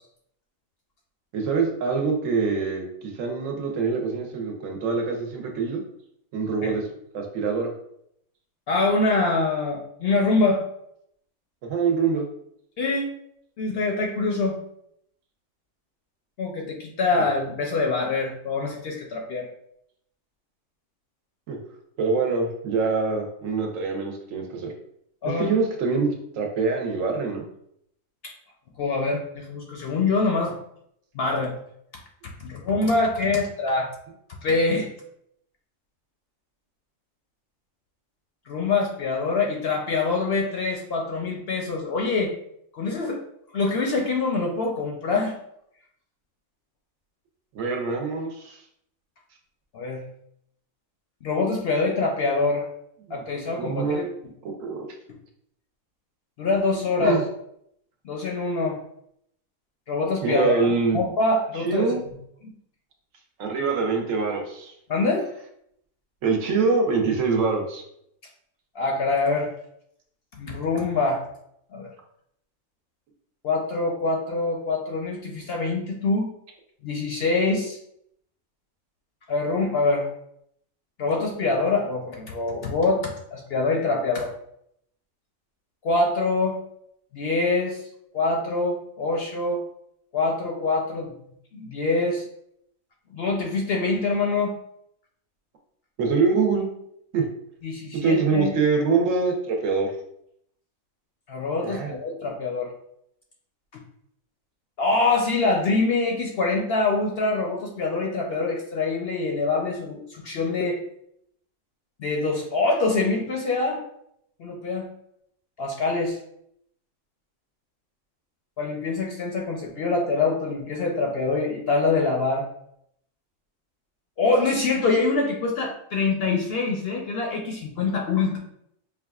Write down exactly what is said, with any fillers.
¿Y sabes algo que quizá no lo tenía en la cocina, sino que en toda la casa siempre he querido? Un robot ¿Qué? de aspiradora. Ah, una, una rumba. Ajá, un Roomba. Sí, sí, está, está curioso. Como que te quita el peso de barrer, o aún así tienes que trapear. Pero bueno, ya una tarea menos que tienes que hacer. Es que hay Ahora, unos que también trapean y barren, ¿no? como a ver, deja busco. Según yo, nomás barren. Rumba que trape. Rumba, aspiradora y trapeador B tres, cuatro mil pesos. Oye, con eso, lo que hoy aquí no me lo puedo comprar. Veamos. A ver. Robot aspirador y trapeador. Actualizado con Rumba. paquete. Dura dos horas. Dos en uno. Robot Mira, aspirador. el Mopa, rutas. chido, arriba de veinte varos. ¿Mande? El chido, veintiséis varos. Ah, caray, a ver. Rumba. A ver. cuatro, cuatro, cuatro. ¿No te fuiste a veinte tú? dieciséis. A ver, rumba, a ver. Robot aspiradora. Oh, robot aspirador y trapeador. cuatro, diez, cuatro, ocho, cuatro, cuatro, diez. ¿Dónde te fuiste veinte, hermano? Me salió en Google. diecisiete. Entonces busqué Roomba, trapeador. Robot aspirador y trapeador. Oh, sí, la Dream X cuarenta Ultra, robot aspirador y trapeador extraíble y elevable, su succión de de dos, oh, doce mil P S A, uno P A, pascales. Para limpieza extensa con cepillo lateral, autolimpieza de trapeador y tabla de lavar. Oh, no es cierto, y hay una que cuesta treinta y seis, ¿eh? Que es la X cincuenta Ultra.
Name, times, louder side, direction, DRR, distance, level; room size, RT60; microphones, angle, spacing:
voice 1, 1.3-5.8 6.3-6.9 7.1-7.7 11.6-12.3 21.5-21.6 22.0-24.7 25.3-27.5 47.5-48.6 53.1-53.2 53.6-54.0 54.6-54.9 57.0-57.2 60.2-61.0 61.6-62.0 63.4-64.7 66.2-67.8 96.0-96.7 97.1-97.2 97.9-99.9 101.6-101.9, right 4 dB, 75° right, 2 dB, 1.0 m, -24 dB
voice 2, 8.7-10.6 12.8-13.1 13.6-14.6 16.4-19.5 25.2-25.5 28.2-28.3 28.8-30.6 31.1-31.6 32.4-33.9 34.4-34.9 38.5-42.3 42.7-43.2 43.5-45.4 49.7-50.0 51.2-52.7 53.1-54.1 56.4-57.2 58.0-58.8 59.9-60.6 60.9-62.1 64.9-65.3 68.7-69.5 70.3-71.2 71.7-71.9 73.4-76.3 76.8-77.8 79.3-80.1 81.0-84.3 85.8-86.6 87.1-87.8 88.1-89.6 90.1-91.1 91.5-92.2 93.1-94.5 97.6-98.5 101.3-102.7 103.7-103.8 104.8-110.8 112.0-113.8 114.4-114.9 115.6-116.2 118.6-122.5 124.2-128.4, left 3 dB, 65° left, 1 dB, 0.6 m, -24 dB
5.1 x 2.3 x 2.3 m, 0.73 s
omnidirectional pair, 1.4 m